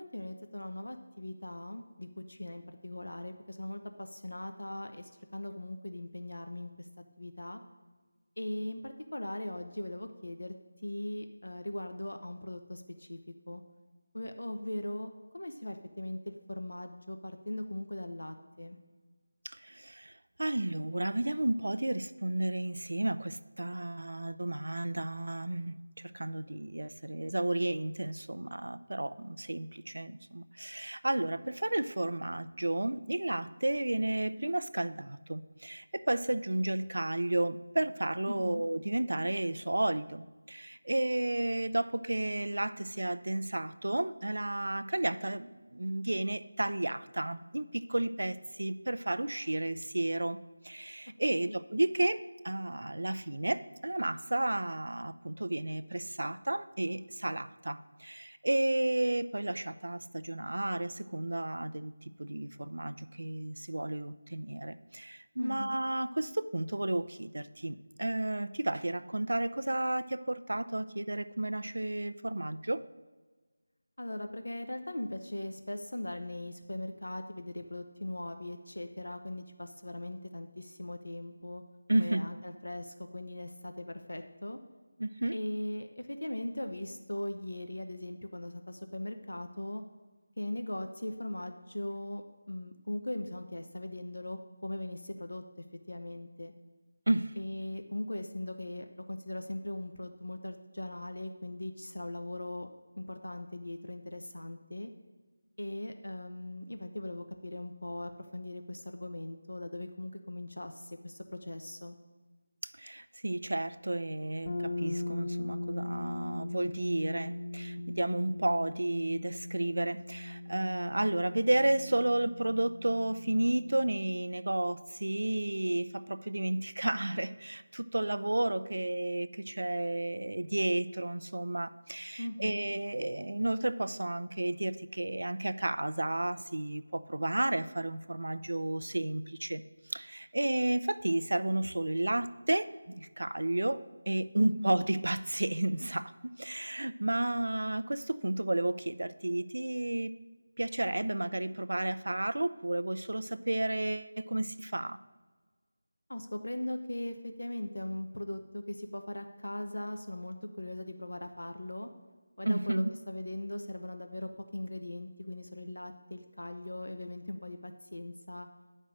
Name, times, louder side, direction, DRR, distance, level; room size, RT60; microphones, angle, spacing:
voice 1, 0.0-6.9 7.2-7.6 8.4-10.5 10.8-13.2 13.5-13.6 14.1-18.8 38.3-38.6 51.3-51.6 65.4-65.8 74.0-81.6 82.0-84.6 85.3-89.8 90.4-95.4 95.9-96.5 97.4-102.7 103.0-104.9 105.6-112.0 132.2-132.6 144.4-144.8 156.1-161.9 162.4-168.5, left 1 dB, 80° left, 7 dB, 0.9 m, -39 dB
voice 2, 19.4-20.1 20.4-25.8 26.1-50.4 50.6-61.9 62.2-72.8 81.9-82.2 85.0-85.4 97.1-97.3 112.8-139.6 139.9-146.1 146.4-150.2 150.6-155.0 162.5-162.9, right 1 dB, 75° right, 13 dB, 0.5 m, -32 dB
sound 1, 114.5-124.2, left 2 dB, 55° left, 1.6 m, -39 dB
9.9 x 5.4 x 6.4 m, 1.3 s
figure-of-eight pair, 170°, 0 cm